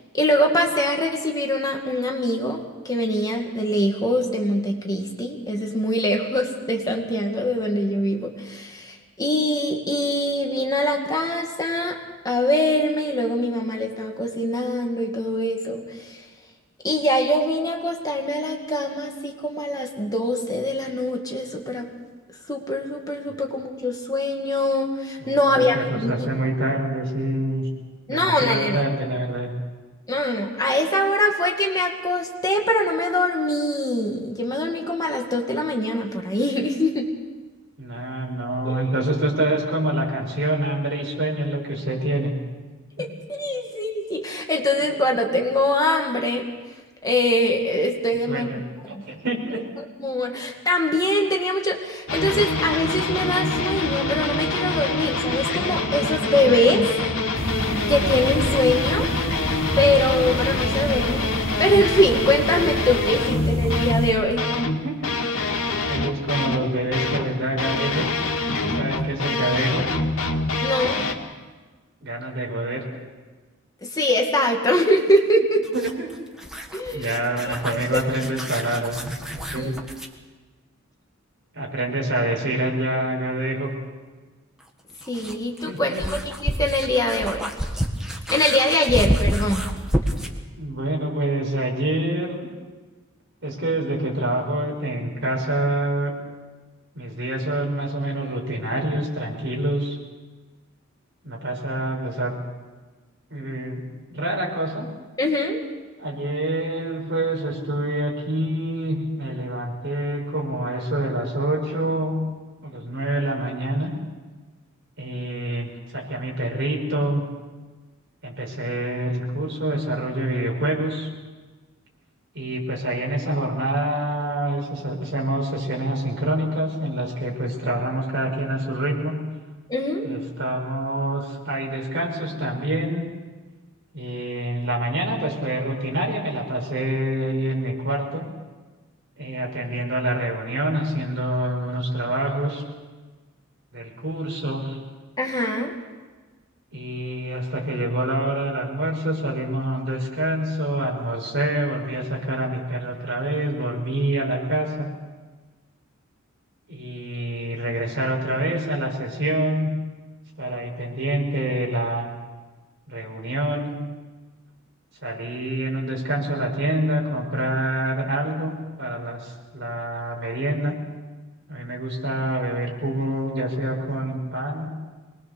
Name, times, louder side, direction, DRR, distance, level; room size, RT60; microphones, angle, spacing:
voice 1, 0.1-12.0 12.2-16.2 16.8-21.9 22.5-26.3 28.1-28.8 30.1-37.1 38.6-39.0 43.0-46.5 47.0-48.6 48.9-49.1 49.8-56.9 57.4-57.6 57.9-59.1 59.8-61.3 61.6-64.5 69.3-69.4 70.6-71.0 73.8-75.7 76.7-77.1 77.4-77.8 79.6-79.8 85.1-87.5 88.3-89.7 105.2-105.6 129.7-130.1 145.2-145.7, left 1 dB, 20° left, 2 dB, 2.1 m, -23 dB
voice 2, 25.2-27.7 28.1-29.5 37.8-42.3 43.0-43.1 48.3-49.6 64.7-65.2 65.9-68.1 68.6-69.9 72.0-72.8 75.7-76.1 76.9-79.7 81.5-83.7 85.7-86.0 90.6-92.5 93.4-96.1 96.9-100.0 101.2-102.3 103.3-103.8 104.1-104.9 106.0-112.2 112.6-113.9 115.0-117.2 118.2-121.1 122.3-129.2 130.0-133.1 133.9-138.3 139.2-142.6 143.7-144.8 146.7-154.9 156.7-159.7 160.4-162.1 162.9-163.8 165.0-170.7 171.5-174.7, right 1 dB, 60° right, 0 dB, 5.4 m, -26 dB
sound 1, 52.1-67.3 67.6-71.1, left 2 dB, 90° left, 2.1 m, -25 dB
sound 2, 57.3-64.1, equal, 30° right, 2.7 m, -30 dB
sound 3, 75.6-80.2 82.5-82.6 84.6-90.4, equal, 5° right, 1.8 m, -28 dB
24.5 x 21.0 x 6.8 m, 1.3 s
head